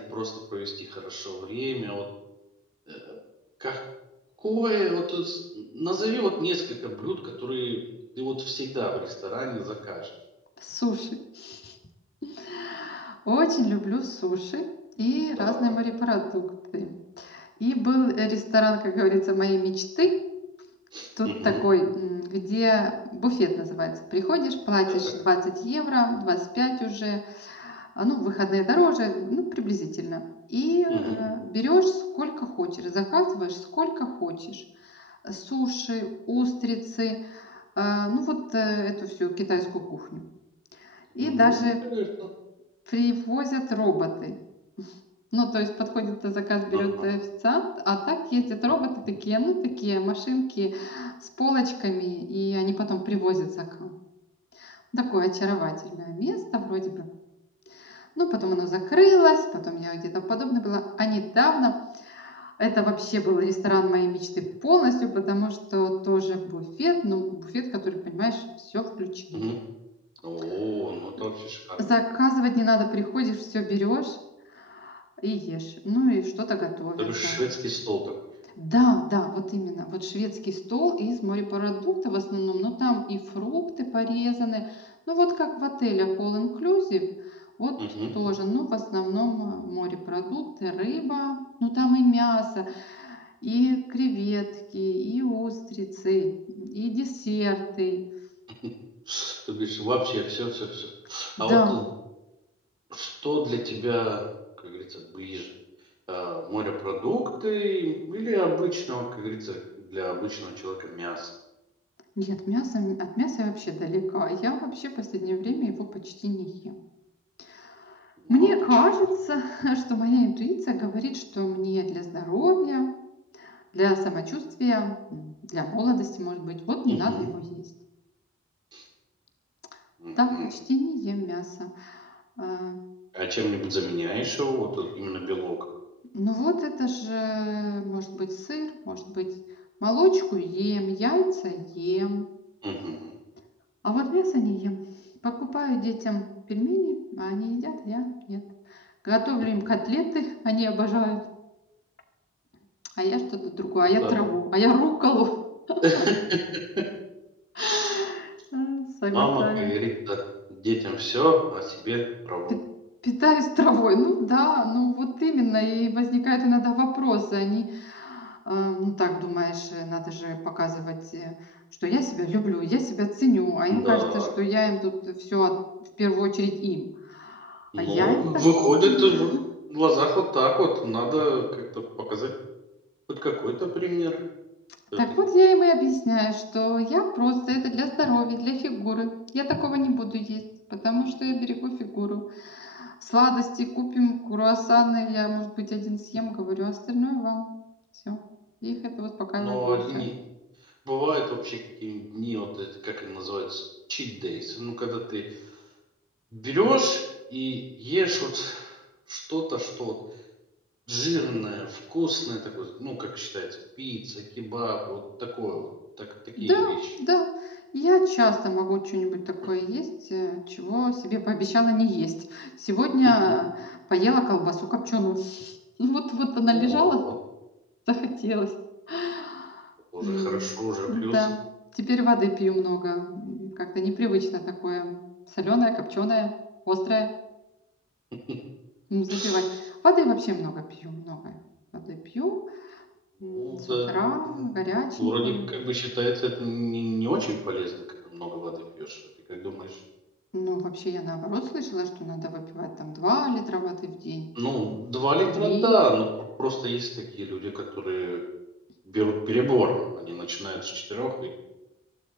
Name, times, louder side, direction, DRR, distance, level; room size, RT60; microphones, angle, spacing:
voice 1, 0.0-2.0 2.9-3.2 3.6-3.8 4.4-10.1 15.4-15.7 20.9-21.6 24.9-25.0 30.9-31.2 41.2-42.3 46.7-47.1 69.3-69.5 70.2-71.8 77.0-78.0 87.8-88.1 99.1-101.8 102.9-104.3 104.6-105.5 106.1-111.3 118.2-118.5 126.9-127.3 128.7-128.9 130.0-130.5 133.1-135.6 142.6-143.1 154.0-154.1 155.8-156.8 157.6-158.1 159.1-160.2 160.5-162.0 162.3-162.6 173.7-174.3 177.7-179.4 179.7-181.4 182.1-182.3 183.2-184.2 184.9-185.0 191.0-191.3 199.4-200.1 200.9-203.6 203.9-205.5 206.3-207.0 207.3-208.8 209.1-209.9 210.9-215.0 215.4-215.7 216.0-216.1 216.4-216.8 226.5-227.1 229.9-231.3 239.1-239.6 243.3-243.9 244.2-244.5 245.0-249.0 249.3-249.8 254.3-256.0 256.4-258.2 258.9-261.3, right 1 dB, 25° right, 1 dB, 2.4 m, -28 dB
voice 2, 10.6-11.1 11.4-11.8 12.2-14.7 15.0-16.4 16.7-20.1 21.2-30.2 30.5-34.6 34.9-40.2 40.8-41.8 42.9-44.3 44.8-44.9 45.3-53.9 54.6-57.1 57.8-61.7 62.1-69.4 71.8-74.2 74.6-77.4 78.6-87.1 87.6-87.7 88.1-94.4 94.7-98.0 101.4-101.7 112.2-116.8 117.5-118.0 118.3-122.9 123.4-127.6 130.2-132.8 136.1-139.3 139.8-142.3 143.8-144.8 145.2-148.4 148.7-148.8 149.0-151.2 153.0-155.3 155.7-156.1 157.6-159.7 163.0-171.3 171.8-175.5 176.0-178.4 178.9-179.3 185.0-190.4 190.7-197.5 198.1-198.2 198.6-200.0 216.4-225.5 225.8-227.0 227.9-228.5 228.9-229.7 230.0-230.5 230.9-231.4 231.7-235.0 235.3-236.3 236.7-237.1 238.9-239.4 239.8-241.4 241.7-242.4 242.7-242.8 243.2-245.5 250.3-254.3 255.4-255.8, left 1 dB, 50° left, 6 dB, 1.9 m, -25 dB
27.0 x 11.5 x 4.2 m, 0.94 s
head